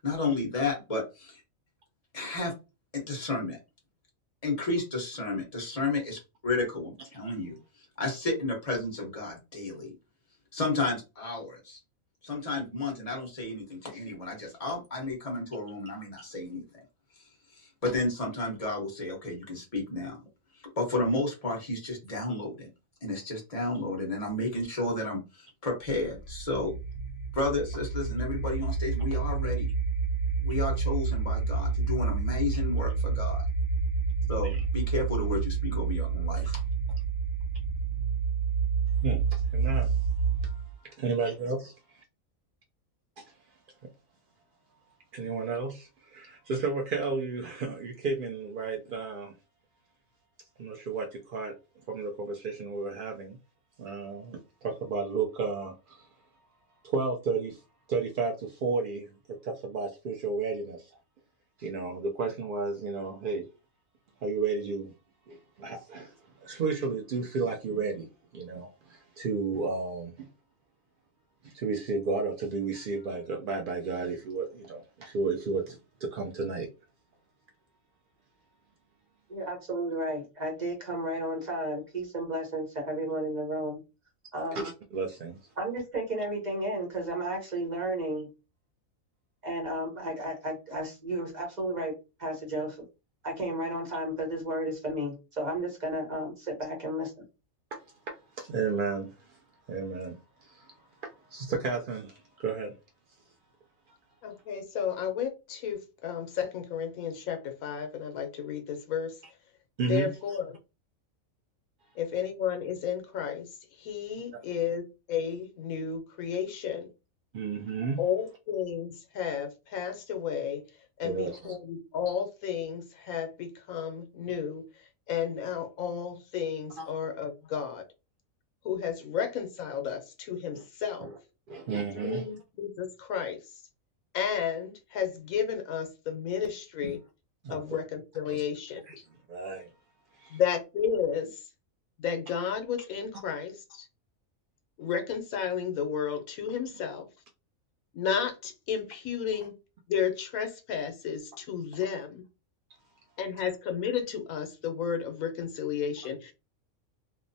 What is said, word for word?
not only that, but have a discernment. Increase discernment. Discernment is critical, I'm telling you. I sit in the presence of God daily, sometimes hours, sometimes months, and I don't say anything to anyone. I just, I'll, I may come into a room and I may not say anything. But then sometimes God will say, okay, you can speak now. But for the most part, he's just downloading, and it's just downloading, and I'm making sure that I'm prepared. So, brothers, sisters, and everybody on stage, we are ready. We are chosen by God to do an amazing work for God. So be careful the words you speak over your own life. Hmm. Amen. Anybody else? Anyone else? Sister Raquel, you you came in right. Um, I'm not sure what you caught from the conversation we were having. Uh, talk about Luke uh, twelve, thirty, thirty-five to forty. That talks about spiritual readiness. You know, the question was, you know, hey, are you ready to, spiritually, do you feel like you're ready, you know, to um, to receive God, or to be received by by by God, if you were, you know, if you were, if you were to, to come tonight? You're absolutely right. I did come right on time. Peace and blessings to everyone in the room. Um, blessings. I'm just taking everything in because I'm actually learning. And um, I, I, I, I, you're absolutely right, Pastor Joseph. I came right on time because this word is for me. So I'm just going to um, sit back and listen. Amen. Amen. Sister Catherine, go ahead. Okay, so I went to um, Second Corinthians chapter five, and I'd like to read this verse. Mm-hmm. Therefore, if anyone is in Christ, he is a new creation. Mm-hmm. All things have passed away, and yes. behold, all things have become new, and now all things are of God, who has reconciled us to himself mm-hmm. through Jesus Christ, and has given us the ministry of reconciliation. Right. That is, that God was in Christ, reconciling the world to himself, not imputing their trespasses to them, and has committed to us the word of reconciliation.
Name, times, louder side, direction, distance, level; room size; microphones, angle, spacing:
voice 1, 0.0-1.4 2.1-2.5 2.9-3.6 4.4-7.6 8.0-9.9 10.5-11.8 12.2-16.6 17.5-20.3 20.8-22.7 23.0-26.7 27.3-29.7 30.4-33.4 34.3-36.6, left 2 dB, 30° left, 0.9 m, -32 dB
sound 1, 25.9-40.7, right 5 dB, 65° left, 1.0 m, -29 dB
voice 2, 39.0-40.0 40.4-41.7 43.2-43.3 45.1-49.3 50.6-51.6 51.9-53.4 53.8-56.1 56.8-57.6 57.9-59.1 59.4-60.9 61.6-63.5 64.2-64.9 65.3-66.1 66.4-68.1 68.3-70.3 71.4-76.7 84.5-84.6 84.9-85.4 97.7-99.4 99.7-100.7 101.0-102.7 109.8-110.1 117.3-118.0 121.0-121.6 126.8-126.9 130.5-130.6 131.0-131.1 131.5-132.2 136.8-137.0 137.4-137.6 138.3-138.4 138.9-139.0 139.3-139.7 140.2-140.4, right 4 dB, 85° right, 0.4 m, -33 dB
voice 3, 79.3-83.8 84.3-84.7 85.6-88.3 89.4-91.9 92.2-92.8 93.2-97.1, right 1 dB, 35° right, 0.8 m, -33 dB
voice 4, 104.2-109.1 109.8-110.6 112.0-113.5 113.8-116.9 118.0-120.6 121.0-124.6 125.1-127.8 128.6-131.1 131.9-133.4 134.1-137.0 137.5-138.8 140.3-141.4 142.0-143.9 144.8-147.1 147.9-149.5 149.9-152.2 153.2-156.3, left 8 dB, 80° left, 1.1 m, -32 dB
2.8 x 2.0 x 2.6 m
omnidirectional pair, 1.5 m